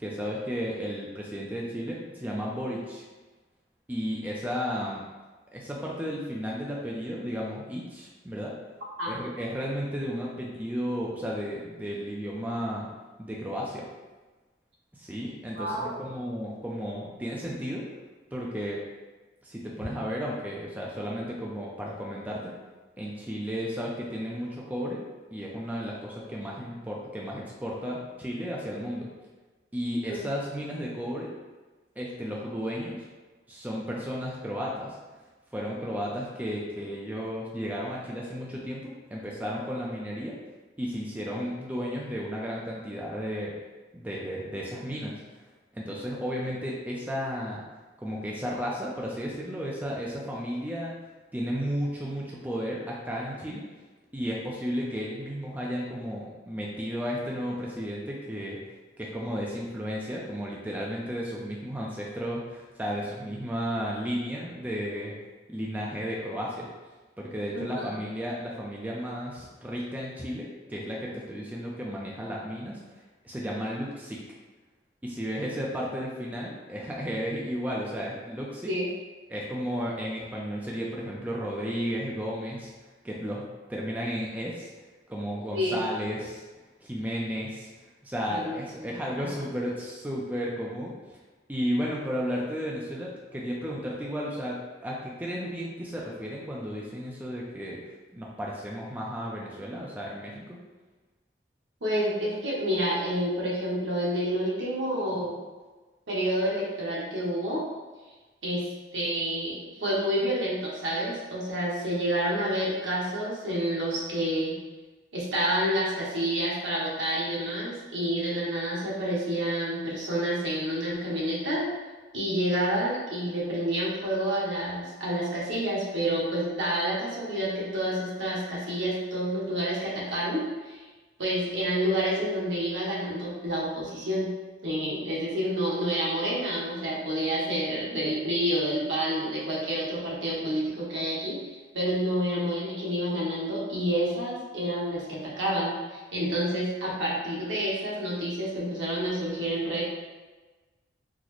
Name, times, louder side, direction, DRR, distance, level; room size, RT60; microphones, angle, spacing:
voice 1, 0.0-3.0 3.9-5.0 5.5-8.6 9.0-12.9 13.2-13.9 14.9-17.9 18.3-18.8 19.4-22.5 23.0-25.0 25.3-29.1 29.7-31.3 32.0-33.0 33.5-35.0 35.5-40.4 40.8-43.6 43.9-45.1 45.7-47.6 48.0-50.9 51.3-53.6 54.1-58.6 59.0-65.2 65.5-66.7 67.2-74.2 75.0-78.7 79.3-82.7 83.0-84.7 85.1-86.4 86.8-87.7 88.0-91.2 91.5-97.8 98.1-100.6, equal, 10° right, -4 dB, 0.3 m, -33 dB
voice 2, 15.5-15.9 30.1-30.2 67.5-67.9 78.7-78.8 85.5-85.8 88.4-89.2 101.8-105.3 106.1-107.6 108.4-114.5 115.1-121.7 122.1-130.9 131.2-134.3 134.6-149.8, equal, 85° right, -6 dB, 1.0 m, -29 dB
3.9 x 2.0 x 3.0 m, 1.3 s
head